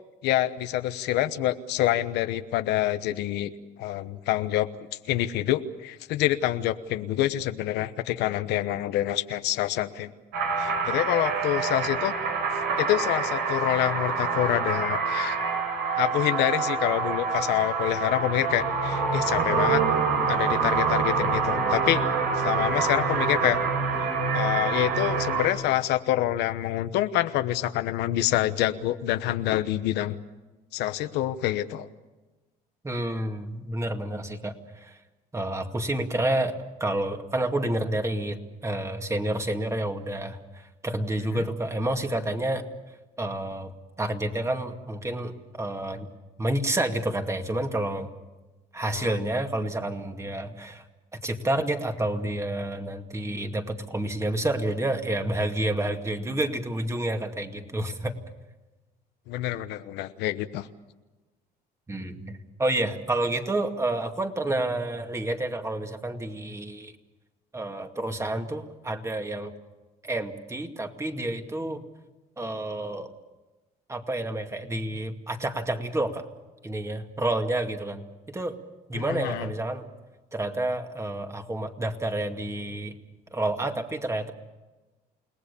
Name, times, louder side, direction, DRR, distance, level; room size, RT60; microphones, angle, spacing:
voice 1, 0.2-3.5 3.8-4.7 5.1-10.1 10.6-12.1 12.8-15.4 16.0-19.8 20.3-22.0 22.4-23.6 24.3-30.1 30.7-31.9 41.3-41.4 48.9-49.2 59.3-60.7 78.9-79.5, left 13 dB, 90° left, 10 dB, 1.1 m, -26 dB
Bell Train, 10.3-25.5, right 5 dB, 85° right, 5.2 m, -26 dB
voice 2, 32.8-35.0 35.3-36.5 36.8-42.7 43.2-46.1 46.4-48.1 48.7-50.8 51.2-58.1 61.9-66.9 67.5-69.5 70.0-71.8 72.4-73.1 73.9-76.2 76.6-78.6 78.9-79.9 80.3-82.9 83.3-84.3, right 1 dB, 15° right, 5 dB, 2.3 m, -29 dB
29.0 x 19.0 x 7.0 m, 1.1 s
cardioid pair, 110°, 17 cm